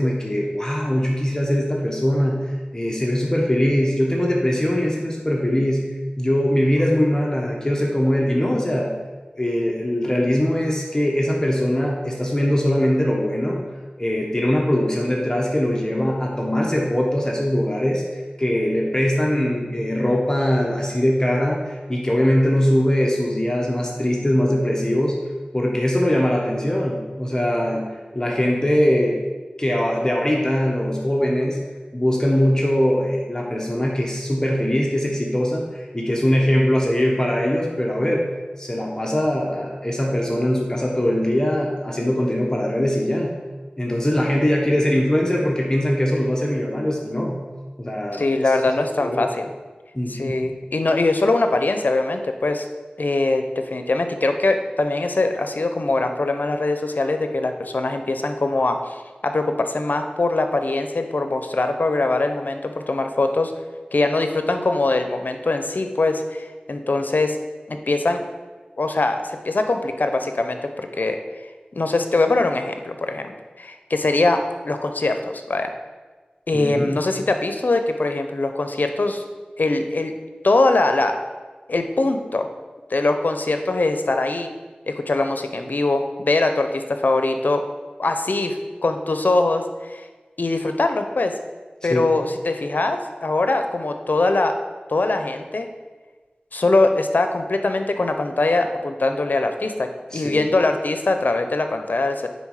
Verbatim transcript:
de que, guau, yo quisiera ser esta persona, eh, se ve súper feliz, yo tengo depresión y él se ve súper feliz, yo, mi vida es muy mala, quiero ser como él. Y no, o sea, eh, el realismo es que esa persona está subiendo solamente lo bueno, eh, tiene una producción detrás que lo lleva a tomarse fotos a esos lugares, que le prestan eh, ropa así de cara y que obviamente no sube sus días más tristes, más depresivos, porque eso lo llama la atención. O sea, la gente que a- de ahorita, los jóvenes, buscan mucho eh, la persona que es súper feliz, que es exitosa y que es un ejemplo a seguir para ellos, pero a ver, se la pasa esa persona en su casa todo el día haciendo contenido para redes y ya. Entonces la gente ya quiere ser influencer porque piensan que eso los va a hacer millonarios y no. O sea, Sí, la verdad no es es tan fácil. algo... Ujú. Sí, y no, y es solo una apariencia, obviamente, pues eh, definitivamente. Y creo que también ese ha sido como gran problema en las redes sociales, de que las personas empiezan como a, a preocuparse más por la apariencia y por mostrar, por grabar el momento, por tomar fotos, que ya no disfrutan como del momento en sí, pues. Entonces empiezan, o sea, se empieza a complicar básicamente porque, no sé, si te voy a poner un ejemplo, por ejemplo, que sería los conciertos, ¿vale? Eh, no sé si te has visto de que, por ejemplo, los conciertos, el, el, toda la, la, el punto de los conciertos es estar ahí, escuchar la música en vivo, ver a tu artista favorito así, con tus ojos, y disfrutarlos, pues. Pero si Sí. te fijas, ahora como toda la, toda la gente solo está completamente con la pantalla apuntándole al artista y viendo al Sí. artista a través de la pantalla del celular.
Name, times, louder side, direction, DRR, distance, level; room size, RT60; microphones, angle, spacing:
voice 1, 0.0-2.4 2.7-5.9 6.2-8.9 9.3-13.6 14.0-25.2 25.5-27.8 28.1-29.2 29.6-31.6 31.9-38.3 38.6-43.4 43.8-47.4 47.8-48.3 48.7-49.3 49.9-50.4 76.5-76.9 91.9-92.0 100.1-100.5, equal, 20° left, -1 dB, 1.2 m, -21 dB
voice 2, 48.1-49.5 50.1-52.6 53.0-63.5 63.9-67.4 67.7-68.2 68.8-71.2 71.7-74.4 74.6-75.7 76.5-79.2 79.6-80.1 80.4-81.2 81.7-82.5 82.9-84.5 84.9-87.6 88.0-90.1 90.4-91.3 91.8-94.5 94.9-95.7 96.5-102.3, left 2 dB, 70° left, 7 dB, 0.7 m, -22 dB
9.4 x 4.1 x 4.8 m, 1.3 s
wide cardioid pair, 55°, 3 cm